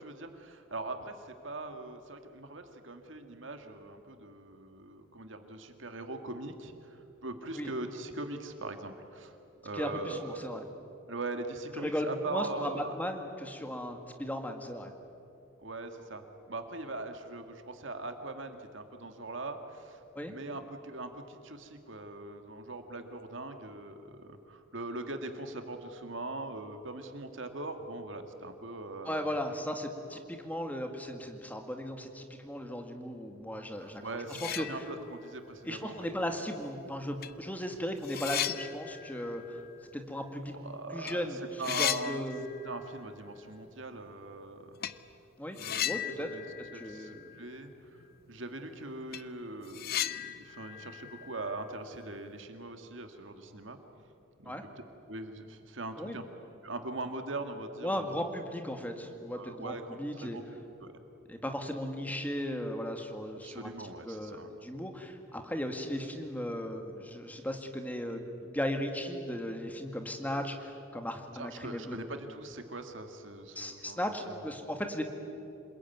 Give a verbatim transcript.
je veux dire? Alors après, c'est pas, heu, c'est vrai que Marvel s'est quand même fait une image, heu, un peu de comment dire? De super-héros comiques, peu plus Oui. que DC Comics, par exemple. Ce qui est un peu plus Heu, sombre, c'est vrai. ouais, les DC Tu Comics, rigoles à moins part, sur un heu Batman que sur un Spider-Man, c'est vrai. Ouais, c'est ça. Bah, après, il y avait je je pensais à Aquaman qui était un peu dans ce genre-là, Oui. mais un peu que un peu kitsch aussi, quoi, heu, dans le genre blague lourdingue, heu, le le gars défonce la porte du sous-marin, heu, permission de monter à bord. Bon, voilà, c'était un peu, Ouais, heu voilà, ça, c'est typiquement le en plus, c'est c'est c'est un bon exemple, c'est typiquement le genre d'humour où moi j'a j'accroche ouais, pas. Je pense ça que revient un peu à ce qu'on disait et je pense qu'on précédemment, n'est heu pas la cible non enfin, je j'ose espérer qu'on n'est pas la cible. Je pense que c'est peut-être pour un public plus Bah, jeune, c'est ce genre un de c'est un film à dimension mondiale, heu, Oui, ouais, peut-être, les peut-être succès que ciblés. J'avais lu que, heu, enfin, il cherchait beaucoup à intéresser les les Chinois aussi à ce genre de cinéma. Donc Ouais. heu, peut-être, oui, f f faire un truc Oui. un un peu moins moderne, on va dire, Ouais, un heu grand public, en fait. Ouais, peut-être grand ouais, grand public très et grand public, ouais. et pas forcément niché, heu, voilà, sur, heu, sur un Absolument, type, ouais, c'est heu, ça. d'humour. Après, il y a aussi les films, heu, je je sais pas si tu connais, heu, Guy Ritchie, de les films comme Snatch, comme Art Un Tiens, je co je Incredible connais pas du tout, c'est quoi ça, ce ce S genre de Snatch, film? le s en fait, c'est des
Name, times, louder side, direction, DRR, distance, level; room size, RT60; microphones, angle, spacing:
voice 1, 0.0-9.4 9.6-10.7 11.1-13.0 15.6-29.3 33.8-36.1 40.5-42.2 42.7-44.8 45.5-45.9 46.2-46.4 46.7-48.0 48.3-53.8 54.4-54.5 55.1-56.2 56.6-58.1 59.3-60.4 60.8-61.0 63.4-64.5 67.4-67.5 71.3-74.5, right 2 dB, 65° right, 6 dB, 2.1 m, -41 dB
voice 2, 9.7-10.6 11.8-14.9 20.2-20.3 29.1-34.8 35.6-39.6 39.9-40.6 40.9-41.4 41.7-42.4 45.4-46.3 46.7-47.2 54.5-54.6 56.0-56.2 57.8-60.4 61.3-63.7 64.0-72.0 73.6-75.1, equal, 10° left, 5 dB, 2.0 m, -36 dB
sound 1, 33.9-34.0 34.2-35.3 35.7-35.8 36.7-36.8 37.2-40.7 40.9-41.2 41.4-43.0 43.2-43.3 44.8-45.0 45.6-47.7 48.0-48.1 48.5-48.6 48.9-52.1, left 11 dB, 50° left, 0.7 m, -37 dB
27.5 x 21.0 x 9.4 m, 2.7 s
head